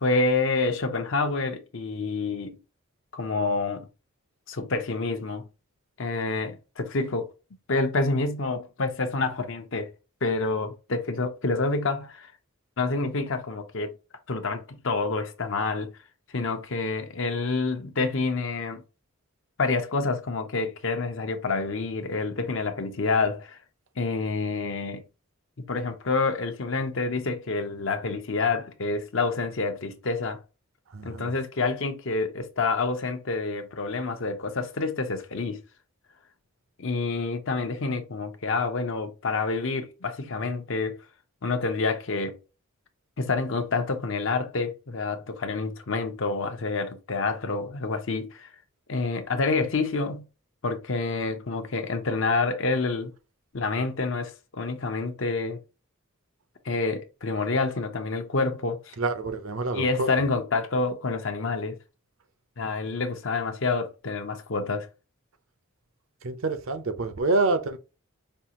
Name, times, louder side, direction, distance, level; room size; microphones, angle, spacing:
voice 1, 0.0-2.6 3.1-3.9 4.5-5.5 6.0-7.3 7.7-9.9 10.2-12.3 12.8-13.9 14.3-15.9 16.3-18.8 19.6-23.6 24.0-25.0 25.7-30.4 31.0-35.6 36.8-41.0 41.4-42.4 43.2-48.5 48.9-50.2 50.6-53.1 53.5-55.6 56.6-58.9 59.7-61.8 62.6-64.9, left 3 dB, 60° left, 0.8 m, -28 dB
voice 2, 30.9-31.3 59.0-60.1 66.2-67.8, right 3 dB, 70° right, 0.7 m, -27 dB
5.4 x 2.4 x 2.9 m
head